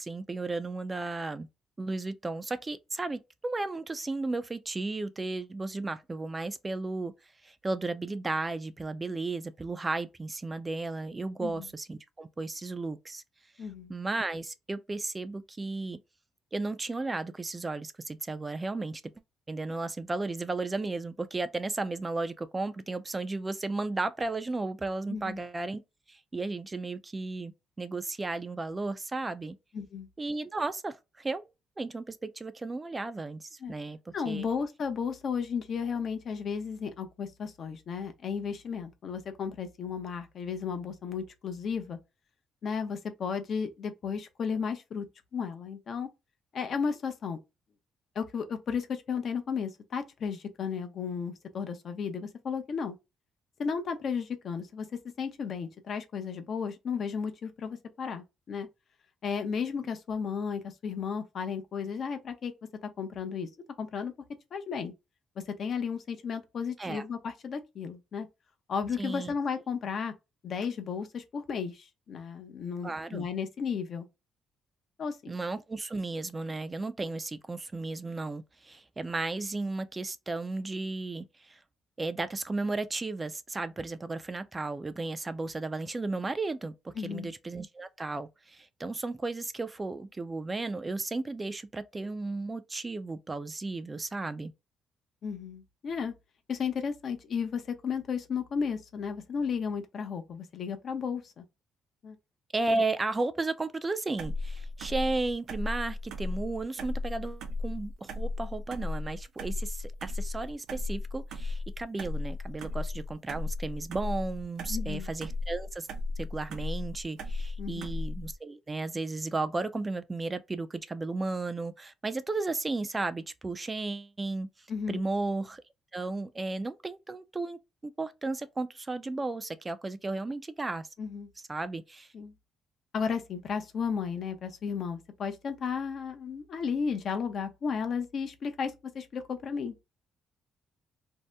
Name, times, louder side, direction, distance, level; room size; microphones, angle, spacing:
voice 1, 0.0-1.5 1.8-13.2 13.9-16.0 16.5-19.0 19.5-25.8 26.1-27.5 27.8-29.6 30.2-34.0 34.2-34.5 66.8-67.0 69.0-69.3 72.8-73.3 75.3-81.6 82.0-94.5 102.5-115.9 116.2-124.5 124.9-125.6 125.9-130.9 131.5-132.1, right 3 dB, 25° right, 0.3 m, -34 dB
voice 2, 13.6-13.9 25.1-25.4 29.7-30.1 33.6-33.7 34.1-42.0 42.6-45.1 45.3-46.1 46.5-47.4 48.1-53.0 53.6-54.9 55.2-58.7 59.2-62.5 62.8-63.5 63.8-64.1 64.5-64.9 65.4-68.3 68.7-70.1 70.4-74.1 75.0-75.4 87.0-87.3 95.2-96.1 96.5-101.4 102.0-102.2 114.7-115.1 117.6-117.9 124.7-125.0 131.0-131.3 132.1-132.3 132.9-139.8, left 6 dB, 55° left, 0.6 m, -34 dB
sound 1, 104.2-118.3, left 2 dB, 75° right, 0.6 m, -35 dB
2.7 x 2.1 x 3.3 m
cardioid pair, 90°, 0 cm